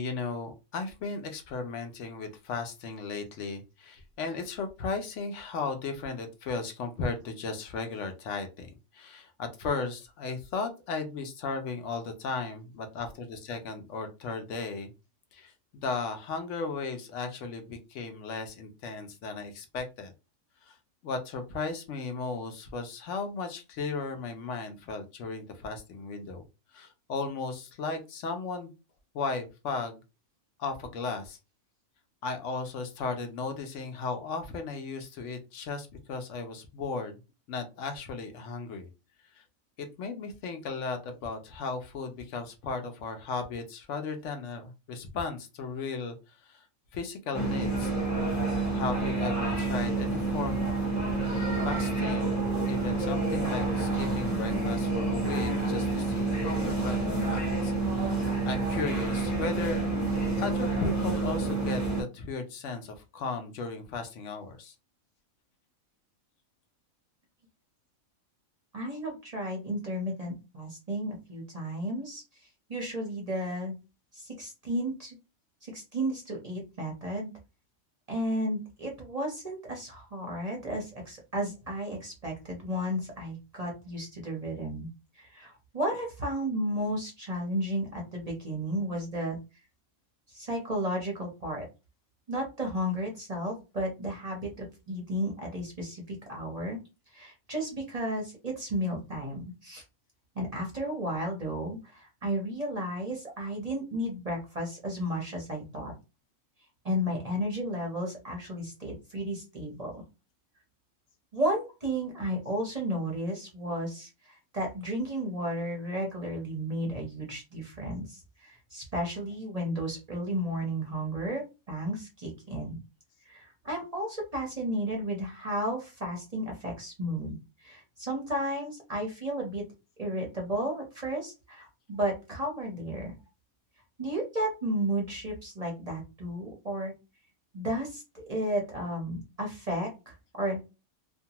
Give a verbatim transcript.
You know, I've been experimenting with fasting lately, and it's surprising how different it feels compared to just regular dieting. At first, I thought I'd be starving all the time, but after the second or third day, the hunger waves actually became less intense than I expected. What surprised me most was how much clearer my mind felt during the fasting window, almost like someone wiped fog off a glass. I also started noticing how often I used to eat just because I was bored, not actually hungry. It made me think a lot about how food becomes part of our habits rather than a response to real physical needs. Have you ever tried any form of fasting, even something like skipping breakfast for a week just to see how your body reacts? I'm curious whether other people also get that weird sense of calm during fasting hours. I have tried intermittent fasting a few times, usually the sixteen to sixteen is to eight method, and it wasn't as hard as ex- as I expected once I got used to the rhythm. What I found most challenging at the beginning was the psychological part. Not the hunger itself, but the habit of eating at a specific hour just because it's mealtime. And after a while, though, I realized I didn't need breakfast as much as I thought, and my energy levels actually stayed pretty stable. One thing I also noticed was that drinking water regularly made a huge difference, especially when those early morning hunger pangs kick in. I'm also fascinated with how fasting affects mood. Sometimes I feel a bit irritable at first, but calmer later. Do you get mood shifts like that too, or does it um, affect or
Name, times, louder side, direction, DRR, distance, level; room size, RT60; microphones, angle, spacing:
voice 1, 0.0-14.9 15.3-20.1 20.7-20.8 21.0-26.4 26.7-28.7 29.1-30.0 30.6-31.4 32.2-37.1 37.5-38.9 39.3-39.4 39.8-46.2 46.4-46.7 46.9-47.9 48.7-50.9 51.6-59.9 60.4-64.7, left 4 dB, 65° left, 6 dB, 0.9 m, -36 dB
sound 1, 47.3-62.0, right 3 dB, 20° left, 0.6 m, -28 dB
voice 2, 68.7-72.2 72.7-73.8 74.1-75.2 75.6-77.3 78.1-84.9 85.2-89.4 90.3-91.7 92.3-96.8 97.1-99.8 100.4-105.9 106.8-109.9 111.3-122.8 123.3-129.7 130.0-133.1 134.0-136.9 137.5-140.6, equal, 40° right, 0 dB, 0.6 m, -33 dB
2.5 x 2.3 x 2.8 m, 0.28 s
omnidirectional pair, 1.4 m